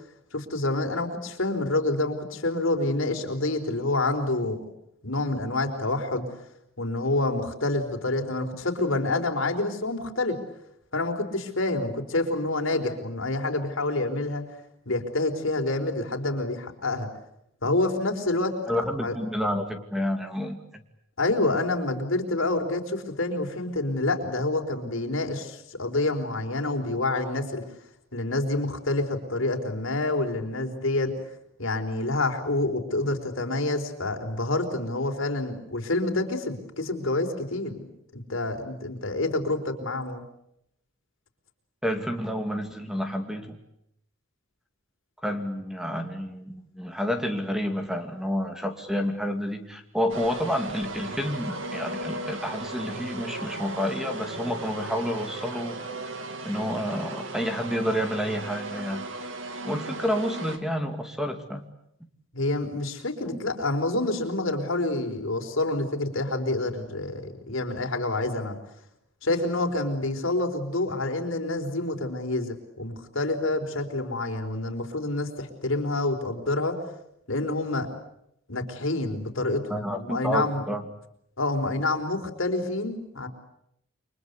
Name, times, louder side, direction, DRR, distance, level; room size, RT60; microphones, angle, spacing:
voice 1, 0.3-4.6 5.0-6.2 6.8-10.4 10.9-14.5 14.9-17.1 17.6-18.6 19.0-19.1 21.2-27.7 28.1-31.1 31.6-37.8 38.1-40.2 62.3-68.6 69.2-76.8 77.3-77.9 78.5-80.6 81.4-83.3, left 2 dB, 70° left, 4 dB, 4.4 m, -27 dB
voice 2, 18.7-20.6 41.8-43.6 45.2-55.8 56.4-59.0 59.6-61.7 63.3-63.4 79.7-80.8, equal, ahead, 5 dB, 2.3 m, -29 dB
sound 1, 50.1-60.6, right 2 dB, 60° right, 2.6 m, -36 dB
29.5 x 24.5 x 8.3 m, 0.77 s
head